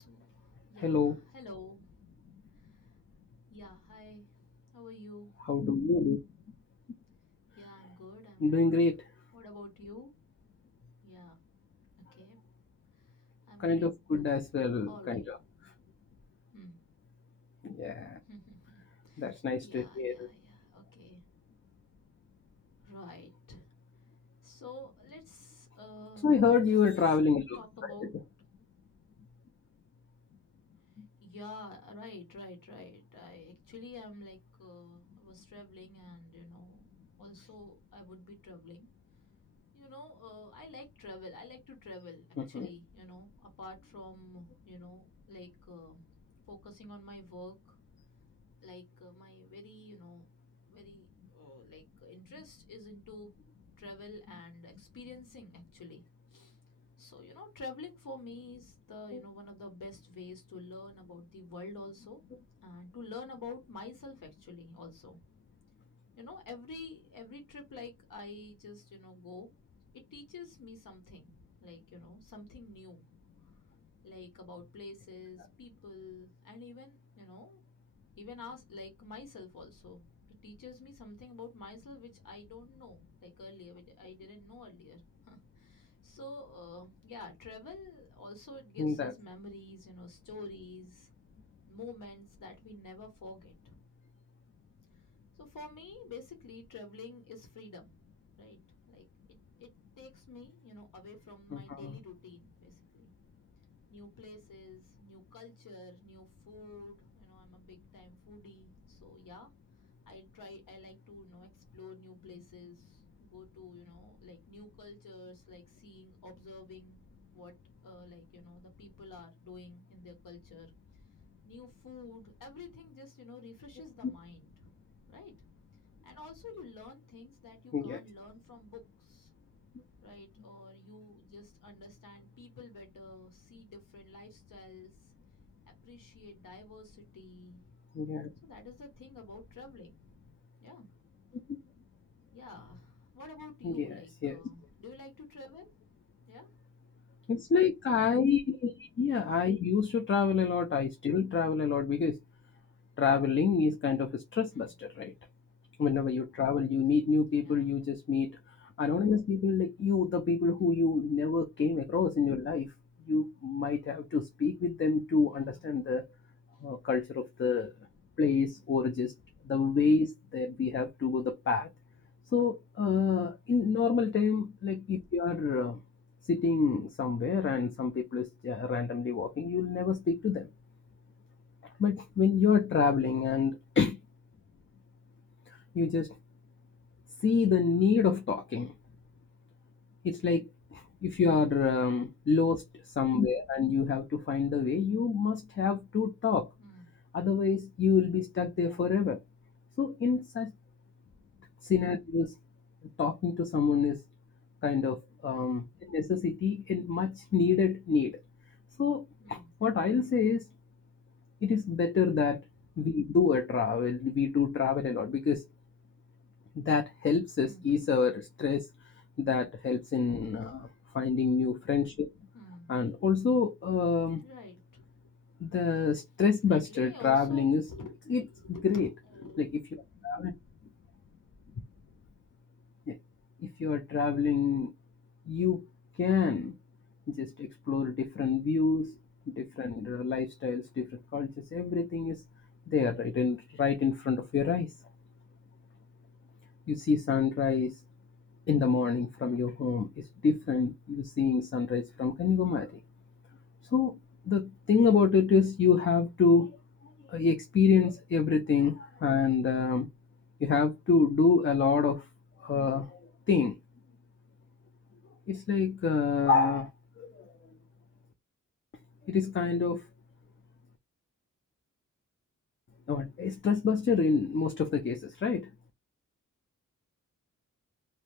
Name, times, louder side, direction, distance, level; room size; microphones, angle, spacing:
voice 1, 0.0-1.9 2.7-2.9 3.5-4.3 4.7-5.3 7.6-8.9 9.3-10.1 11.0-11.4 12.1-12.4 13.0-13.2 13.5-14.4 14.9-15.3 16.5-16.8 18.2-21.2 22.8-23.7 24.4-26.3 26.9-27.0 27.5-28.1 31.2-36.9 37.2-38.9 39.7-46.0 46.5-47.8 48.6-50.3 50.7-53.3 53.8-56.0 56.3-56.6 57.0-62.2 62.6-65.2 66.2-69.5 69.9-73.0 74.0-77.6 78.2-80.0 80.4-91.1 91.7-93.8 95.4-98.0 98.4-98.6 98.9-99.7 100.0-103.1 103.9-109.5 110.1-117.0 117.3-117.5 117.8-120.7 121.4-124.7 125.1-125.3 126.0-129.3 130.0-134.9 135.8-137.6 138.4-139.9 140.6-140.9 142.3-145.7 146.3-146.5 149.2-149.4 154.5-154.7 157.3-157.6 160.6-160.7 165.2-165.7 168.5-168.7 172.9-173.2 182.4-182.7 188.9-189.2 191.2-191.6 196.6-196.9 198.6-198.8 201.7-202.0 209.2-209.5 217.4-217.7 222.3-222.7 224.2-225.1 226.4-228.0 228.3-229.5, left 3 dB, 75° left, 1.0 m, -49 dB
voice 2, 0.8-1.2 5.5-6.2 8.4-9.0 13.6-15.4 17.6-18.2 19.2-20.3 26.2-27.6 31.0-31.1 42.4-42.7 59.1-59.2 88.8-89.1 101.5-102.0 127.7-128.0 137.9-138.3 143.6-143.9 144.2-144.4 147.3-152.2 153.0-155.1 155.8-162.7 163.1-166.0 166.6-167.7 168.2-169.1 169.4-171.7 172.3-175.8 176.3-180.5 181.8-184.0 185.5-186.2 187.2-188.7 190.0-196.5 197.1-199.2 199.8-200.5 201.6-202.3 203.0-204.0 204.6-208.2 208.8-210.4 211.4-212.4 212.8-215.4 216.5-218.7 219.2-220.7 220.9-222.1 222.7-224.2 225.4-227.6 228.1-228.2 228.6-228.9 229.4-229.5 230.0-230.3 232.9-233.0 233.4-234.7 235.3-235.7 236.0-236.6 237.1-238.9 239.3-242.2 242.7-244.7 246.7-247.8 248.5-252.8 253.7-254.0 254.3-256.6 257.1-259.9 260.4-262.1 262.4-263.0 263.3-263.6 265.3-266.7 267.0-267.3 269.1-269.8 272.9-275.5, left 5 dB, 40° left, 0.4 m, -28 dB
2.6 x 2.1 x 3.1 m
cardioid pair, 70°, 32 cm